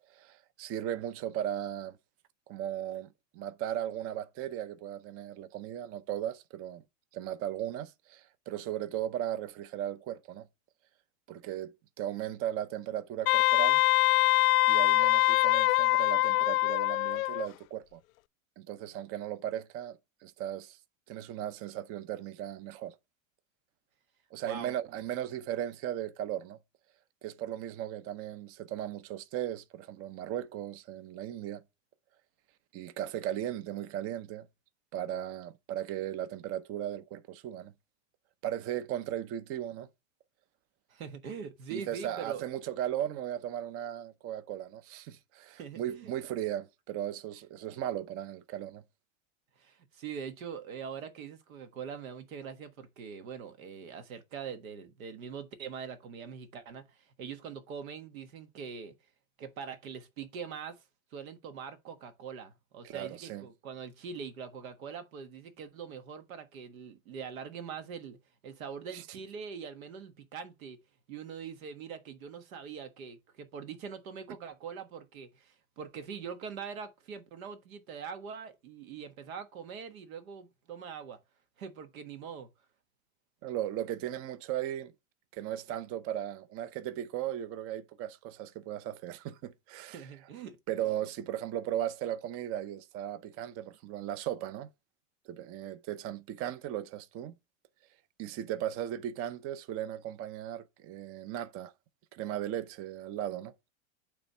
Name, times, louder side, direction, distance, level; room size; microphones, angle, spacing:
voice 1, 0.1-2.0 2.5-6.8 7.1-10.5 11.3-13.8 14.7-18.0 18.6-20.8 21.1-22.9 24.3-26.6 27.2-31.6 32.7-34.5 34.9-37.7 38.4-39.9 41.7-48.8 62.8-63.5 68.9-69.1 83.4-84.9 85.3-90.1 90.7-94.7 95.3-97.4 98.2-101.7 102.1-103.5, right 11 dB, 35° right, 0.6 m, -37 dB
Wind instrument woodwind instrument, 13.3-17.5, left 21 dB, 80° left, 0.5 m, -24 dB
voice 2, 24.4-24.7 40.9-42.4 45.5-46.1 49.6-58.9 59.4-60.8 61.1-68.2 68.4-70.8 71.1-81.2 81.6-82.5 89.9-90.9, right 6 dB, 80° right, 1.5 m, -43 dB
8.6 x 3.4 x 5.4 m
supercardioid pair, 125°, 40 cm